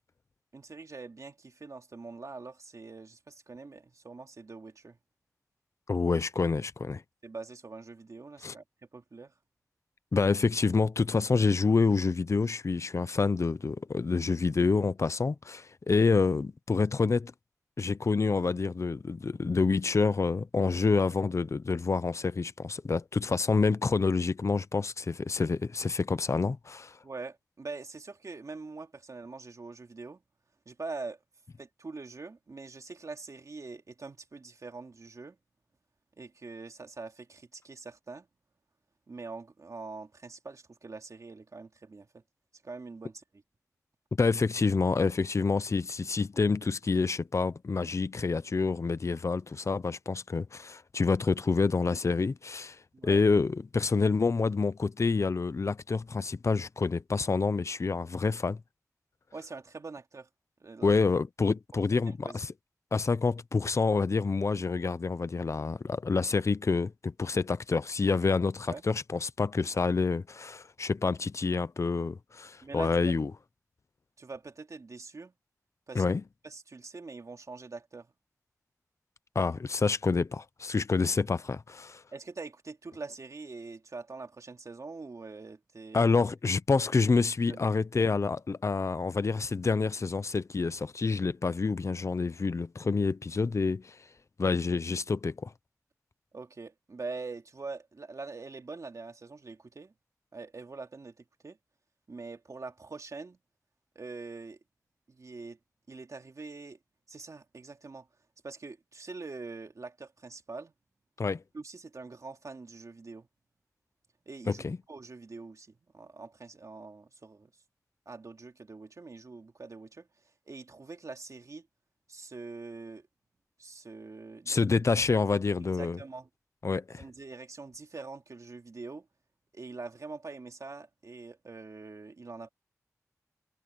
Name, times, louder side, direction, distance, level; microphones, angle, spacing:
voice 1, 0.5-5.0 7.2-8.6 8.9-9.3 27.0-30.2 30.6-31.2 31.6-35.4 36.2-38.3 39.1-42.2 42.6-43.4 52.9-53.2 59.3-60.3 60.6-61.0 62.1-62.4 68.7-68.8 72.6-73.1 74.2-75.3 75.9-76.0 76.4-78.1 82.1-86.1 87.5-87.6 96.3-99.9 100.3-101.6 102.1-103.4 103.9-104.6 105.1-105.6 105.9-106.8 107.1-108.1 108.4-110.7 111.5-113.3 114.3-117.5 118.1-120.1 120.5-121.7 122.1-123.1 123.6-124.7 125.6-126.3 126.9-129.1 129.5-132.5, right 3 dB, 60° right, 3.0 m, -44 dB
voice 2, 5.9-7.0 8.4-8.5 10.1-17.3 17.8-27.0 44.2-52.8 53.0-58.6 60.8-62.5 62.9-73.3 75.9-76.2 79.3-82.0 85.9-94.0 94.4-95.5 111.2-111.4 114.5-114.8 124.5-126.0 126.6-127.0, left 4 dB, 55° left, 0.6 m, -27 dB
wide cardioid pair, 65°, 6 cm